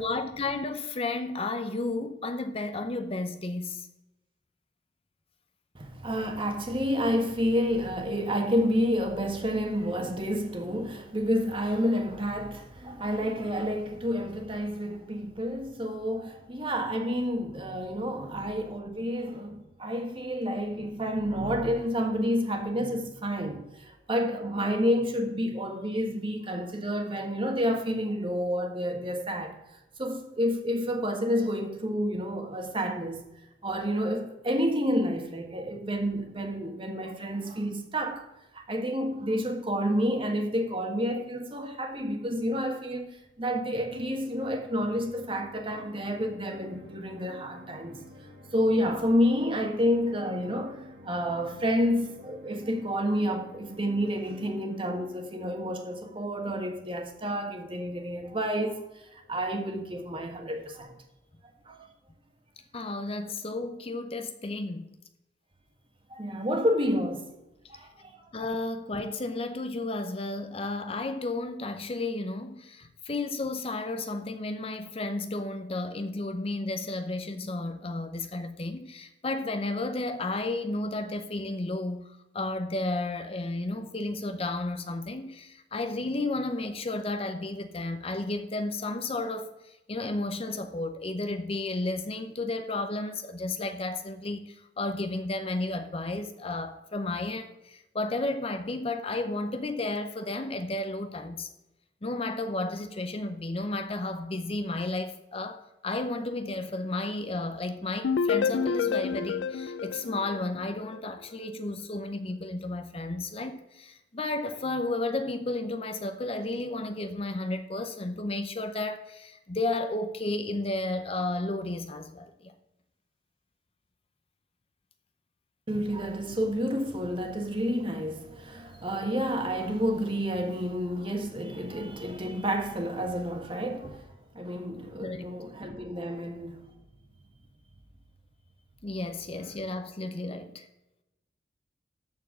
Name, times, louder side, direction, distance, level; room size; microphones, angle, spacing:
voice 1, 0.0-3.9 62.7-64.9 68.3-101.5 102.0-122.5 135.0-135.2 138.8-140.7, left 2 dB, 35° left, 0.7 m, -33 dB
voice 2, 5.7-29.6 30.0-33.2 33.6-38.3 38.5-48.0 48.5-60.9 61.6-61.9 66.1-67.3 67.7-68.2 125.7-136.6, equal, 30° right, 1.6 m, -29 dB
sound 1, 43.9-55.8, left 1 dB, 65° right, 1.9 m, -49 dB
sound 2, 108.0-111.0, left 6 dB, 85° left, 0.4 m, -29 dB
14.0 x 4.6 x 6.1 m
head